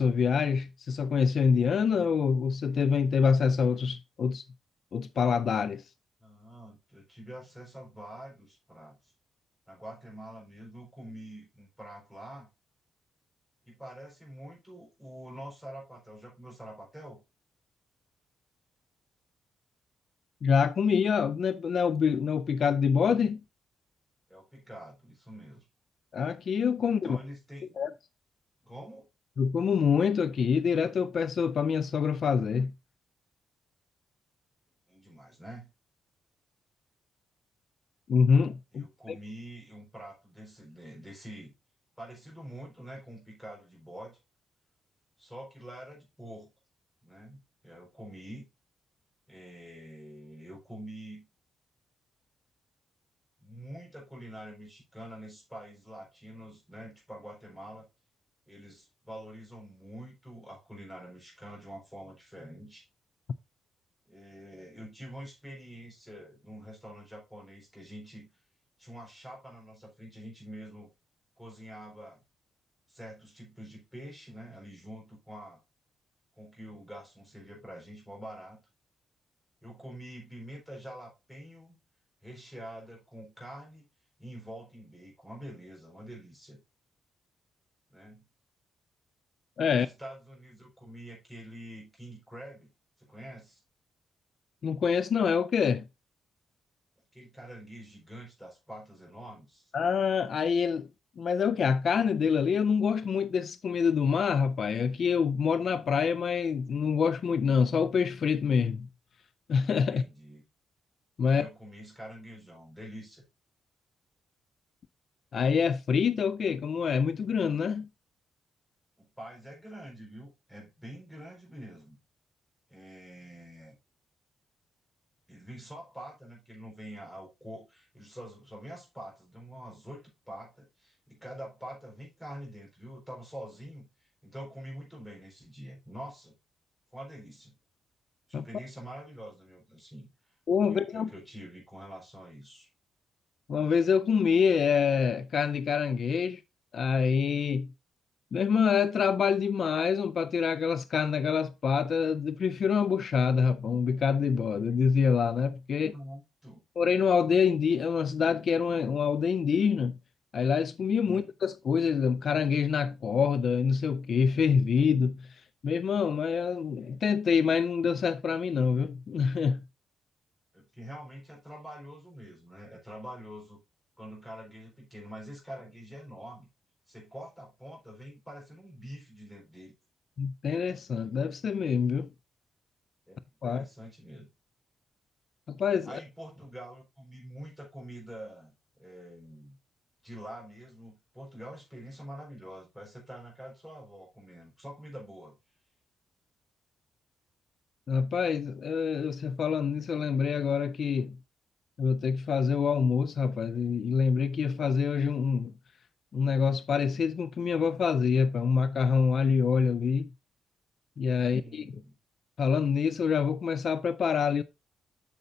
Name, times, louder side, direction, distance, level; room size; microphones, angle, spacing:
voice 1, 0.0-4.5 4.9-5.9 20.4-23.4 26.1-27.2 27.8-27.9 29.4-32.7 38.1-38.9 89.6-89.9 94.6-95.8 99.7-100.9 101.2-108.9 109.5-110.0 111.2-111.5 115.3-117.9 138.3-138.5 140.5-141.1 143.5-146.4 146.7-147.7 148.3-155.9 156.8-160.0 160.3-169.6 180.2-182.1 183.4-183.7 185.5-185.9 197.9-201.1 201.8-205.5 206.1-210.1 211.0-211.7 212.4-214.4, left 6 dB, 50° left, 0.3 m, -26 dB
voice 2, 6.2-9.1 9.7-12.5 13.7-17.2 24.3-25.7 26.8-27.7 28.6-29.1 34.9-35.7 38.7-41.5 42.0-44.2 45.2-46.5 47.0-48.4 49.3-51.2 53.4-57.9 58.5-62.9 64.1-68.4 68.8-70.9 71.4-72.2 72.9-75.6 76.3-78.6 79.6-81.8 82.2-83.9 84.2-86.6 87.9-88.2 89.7-92.7 93.0-93.6 97.1-99.7 109.9-110.4 111.3-113.2 119.0-122.0 122.7-123.8 125.3-136.3 136.9-137.5 138.3-140.1 140.7-142.7 155.7-156.6 161.0-161.3 170.5-173.6 174.0-176.5 176.9-179.7 183.1-183.2 183.4-184.3 185.8-188.5 188.8-189.6 190.0-195.3 211.2-211.9, equal, ahead, 4.3 m, -46 dB
8.2 x 6.6 x 2.6 m
wide cardioid pair, 145°, 0 cm